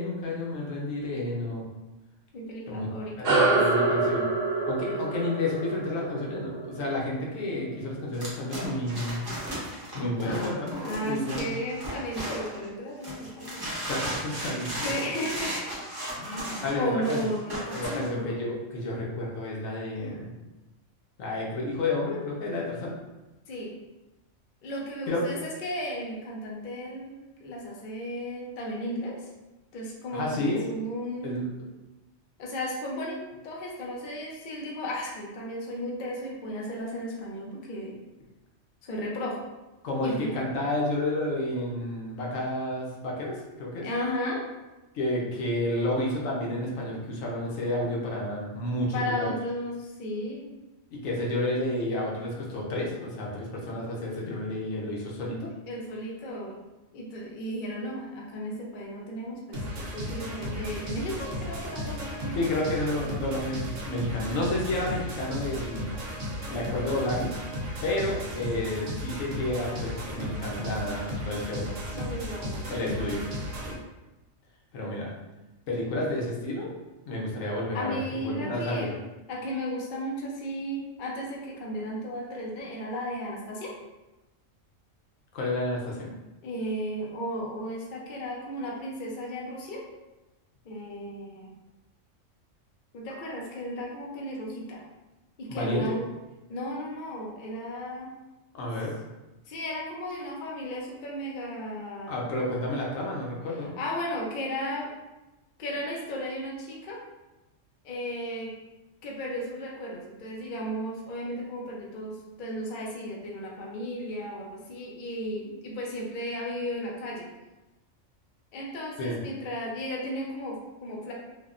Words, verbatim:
nunca yo me rendiré, no. Como Película favorita. esa canción. Aunque, aunque en inglés son diferentes las canciones, ¿no? O sea, la gente que, que hizo las canciones están muy, muy buenas cantando. Ah, Muy es buenas. que talento, ¿verdad? Sí. A ver, otra canción, Como, otra canción que yo, que yo recuerdo es la de. La de Hijo de Hombre, creo que es la de Tarzán. sí. Lo que me Creo gusta de que. eso es que el cantante las hace también en inglés. Entonces, como Ah, que es sí. un. el- O sea, es un bonito gesto. No sé si él dijo, ah, es que yo también soy muy teso y voy a hacerlas en español porque soy repro. Como el que canta el Lloro en Vacas Vaqueras, creo que es. Ajá. Que, que lo hizo también en español, que usaron ese audio para muchos Para lugares. otros, sí. Y que ese yo le leí a otros les costó tres, o sea, tres personas hacer ese yo le leí y él lo hizo solito. El solito. Y, tu- y dijeron, no, acá en este país no tenemos, pues hay que utilizar el de México, creo que era solo Sí, creo que es de los doblajes mexicanos. No sé si era mexicano de, de acuerdo a doblaje, pero eh, sí sé que era pues, mexicano la, lo del show, ese idioma. el estudio. Pero mira, películas de ese estilo me gustaría volver A a ver, mí volver la a salir. que, la que me gusta mucho así, antes de que cambiaran todo al tres D, era la de Anastasia. ¿Cuál era la estación? Eh, o, o esta que era como una princesa allá en Rusia. Eh, ¿no te acuerdas? Que era como pelirrojita. Y que era ¿Valiente? una. No, no, no. Era. A ver. Sí, era como de una familia súper mega. Ah, pero cuéntame la trama, no recuerdo. Ah, bueno, que era. Que era la historia de una chica eh, que perdió sus recuerdos. Entonces, digamos, obviamente como perdió todos, entonces no sabe si ella tiene una familia o algo así. Y, y pues siempre ha vivido en la calle. Entonces, Sí. mientras y ella tiene como, como flaqueza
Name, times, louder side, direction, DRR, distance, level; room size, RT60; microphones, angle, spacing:
voice 1, 0.0-1.6 2.7-2.9 3.2-4.3 4.7-9.2 9.9-11.5 13.9-15.1 16.2-17.2 17.7-20.3 21.2-22.9 25.1-25.2 30.1-30.7 31.2-31.5 39.8-43.9 44.9-49.3 50.9-55.5 62.3-66.2 66.5-67.3 67.8-71.7 72.7-73.2 74.7-75.1 75.7-76.7 77.0-78.9 85.3-86.1 95.5-96.0 98.5-98.9 102.1-103.7 119.0-119.2, left 1 dB, 85° left, -3 dB, 1.1 m, -30 dB
voice 2, 2.3-3.6 4.8-5.2 10.2-13.7 14.8-15.8 16.8-18.4 23.5-23.8 24.6-29.3 29.7-31.3 32.4-38.0 38.8-39.4 40.0-40.3 43.8-44.4 48.9-50.6 55.7-56.6 56.9-62.4 71.9-73.0 77.7-79.0 79.3-83.7 86.4-89.8 90.7-91.5 92.9-94.8 95.4-96.1 96.5-98.1 99.5-102.3 103.8-104.9 105.6-107.0 107.8-108.5 109.0-117.3 118.5-121.1, equal, 55° left, -2 dB, 0.6 m, -35 dB
sound 1, 3.2-8.1, right 3 dB, 60° right, 0.9 m, -26 dB
Wood panel fence fumble move, 8.1-12.6 13.0-18.1, equal, 25° right, 0.6 m, -36 dB
sound 2, 59.5-73.8, left 1 dB, 80° right, 1.0 m, -35 dB
3.3 x 2.1 x 2.4 m, 1.1 s
omnidirectional pair, 1.3 m